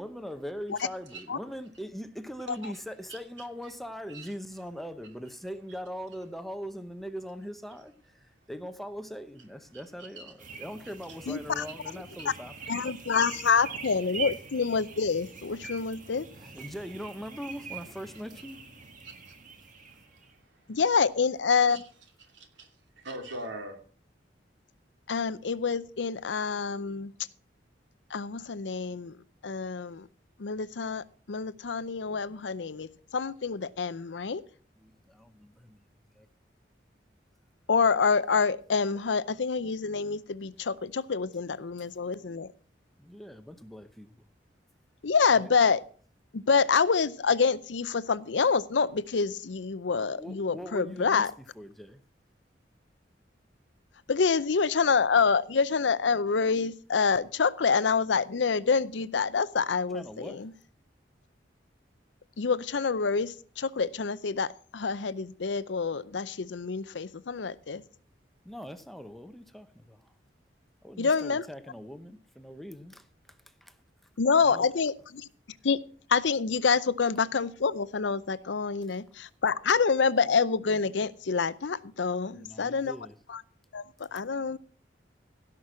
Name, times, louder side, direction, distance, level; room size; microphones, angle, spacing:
voice 1, 0.0-12.6 16.4-18.6 34.8-35.8 36.1-36.3 43.0-44.1 45.3-45.5 50.1-51.3 51.6-52.0 59.9-60.5 68.4-70.1 70.8-73.1 73.6-73.8 74.4-74.7 82.3-83.1, equal, ahead, 0.8 m, -41 dB
voice 2, 0.8-1.2 3.1-3.2 4.1-4.3 5.7-5.8 10.0-10.2 11.6-11.7 12.2-12.3 13.8-14.0 19.0-20.8 21.7-21.8 23.0-23.8, right 1 dB, 80° right, 2.8 m, -43 dB
sound 1, 10.4-20.3, right 5 dB, 45° right, 1.8 m, -44 dB
voice 3, 11.3-11.7 12.7-16.3 20.7-21.8 25.1-27.1 28.1-29.2 29.4-30.1 30.4-34.4 37.7-42.5 45.0-45.8 46.3-51.3 54.1-60.5 62.4-67.8 71.0-71.4 74.2-75.3 75.6-75.8 76.1-83.0 83.3-83.4 83.7-84.6, left 5 dB, 75° left, 0.6 m, -27 dB
16.5 x 6.0 x 6.1 m
head